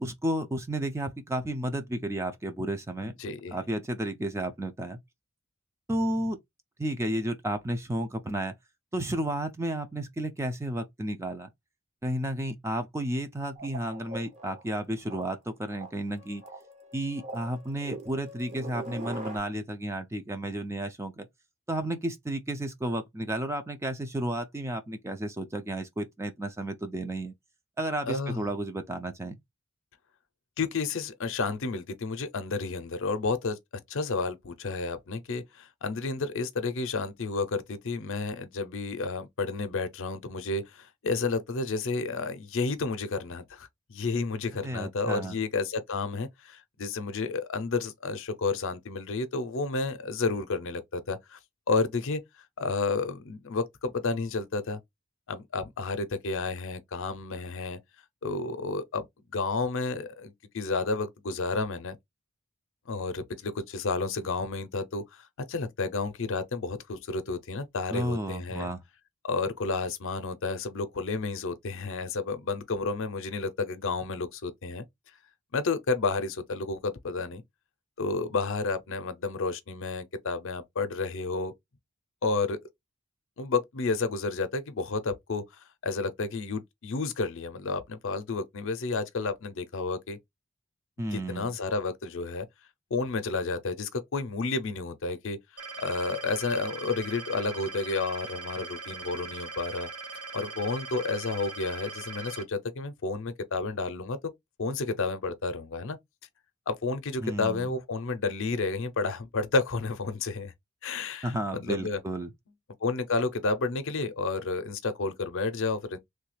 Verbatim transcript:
उसको उसने देखिए आपकी काफ़ी मदद भी करी आपके बुरे समय में, जी। काफ़ी अच्छे तरीके से आपने बताया। तो ठीक है, ये जो आपने शौक अपनाया, तो शुरुआत में आपने इसके लिए कैसे वक़्त निकाला? कहीं न कहीं आपको ये था कि हाँ, अगर मैं आके आप ये शुरुआत तो कर रहे हैं कहीं न कहीं कि आपने पूरे तरीके से आपने मन बना लिया था कि हाँ, ठीक है, मैं जो नया शौक है, तो आपने किस तरीके से इसको वक़्त निकाला और आपने कैसे शुरुआती में आपने कैसे सोचा कि हाँ, इसको इतना-इतना समय तो देना ही है? अगर आप अ, इस पे थोड़ा कुछ बताना चाहें। क्योंकि इससे स शांति मिलती थी मुझे अंदर ही अंदर और बहुत अ, अच्छा सवाल पूछा है आपने कि अंदर ही अंदर इस तरह की शांति हुआ करती थी। मैं जब भी अ, पढ़ने बैठ रहा हूँ तो मुझे ऐसा लगता था जैसे अ, यही तो मुझे करना था, यही मुझे अरे! करना था और अच्छा। ये एक ऐसा काम है जिससे मुझे अंदर स अ, सुख और शांति मिल रही है तो वो मैं ज़रूर करने लगता था। और देखिए अ, वक़्त का पता नहीं चलता था। अब अब हारे थके आए हैं, काम में हैं तो अब गाँव में क्योंकि ज़्यादा वक़्त गुज़ारा मैंने और पिछले कुछ सालों से गाँव में ही था तो अच्छा लगता है, गाँव की रातें बहुत खूबसूरत होती हैं ना, तारे होते ओह! हैं वाह! और खुला आसमान होता है, सब लोग खुले में ही सोते हैं, सब बंद कमरों में मुझे नहीं लगता कि गाँव में लोग सोते हैं। मैं तो ख़ैर बाहर ही सोता, लोगों का तो पता नहीं। तो बाहर अपने मद्धम रोशनी में किताबें आप पढ़ रहे हो और वक़्त भी ऐसा गुज़र जाता है कि बहुत आपको ऐसा लगता है कि यू यूज़ कर लिया मतलब आपने फ़ालतू वक़्त नहीं वैसे ही आजकल आपने देखा होगा कि कितना हुँ। सारा वक़्त जो है फ़ोन में चला जाता है जिसका कोई मूल्य भी नहीं होता है कि अ, ऐसा अ, रिग्रेट अलग होता है कि यार हमारा रूटीन फ़ॉलो नहीं हो पा रहा और फ़ोन तो ऐसा हो गया है जैसे मैंने सोचा था कि मैं फ़ोन में किताबें डाल लूँगा तो फ़ोन से किताबें पढ़ता रहूँगा, है ना? अब फ़ोन की जो किताबें हैं हुँ। वो फ़ोन में डली ही रह गई हैं, पढ़ा पढ़ता कौन है फ़ोन से? हाँ, मतलब बिल्कुल। फ़ोन निकालो किताब पढ़ने के लिए और इंस्टा खोल कर बैठ जाओ फिर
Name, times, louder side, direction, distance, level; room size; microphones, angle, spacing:
voice 1, 0.0-3.1 3.5-5.0 5.9-6.4 6.8-8.5 8.9-11.5 12.0-16.4 16.9-21.3 21.7-27.3 27.8-29.4 44.5-45.4 67.9-68.8 91.0-91.5 107.2-107.8 111.2-112.3, right 1 dB, 15° right, 0.4 m, -32 dB
voice 2, 3.0-3.6 28.1-28.4 30.6-33.6 33.9-51.4 51.7-52.2 52.6-54.8 55.3-57.8 58.2-59.1 59.3-62.0 62.9-68.7 69.2-74.8 75.5-77.4 78.0-81.5 82.2-82.6 83.4-90.2 91.1-92.5 92.9-95.4 95.8-99.9 100.3-104.2 104.6-106.0 106.7-110.5 110.8-112.0 112.8-116.0, left 3 dB, 65° left, 0.6 m, -31 dB
sound 1, 13.6-14.6 15.0-19.4, right 2 dB, 35° right, 0.7 m, -42 dB
sound 2, 95.6-102.4, right 4 dB, 85° right, 0.6 m, -41 dB
3.2 x 2.3 x 3.2 m
head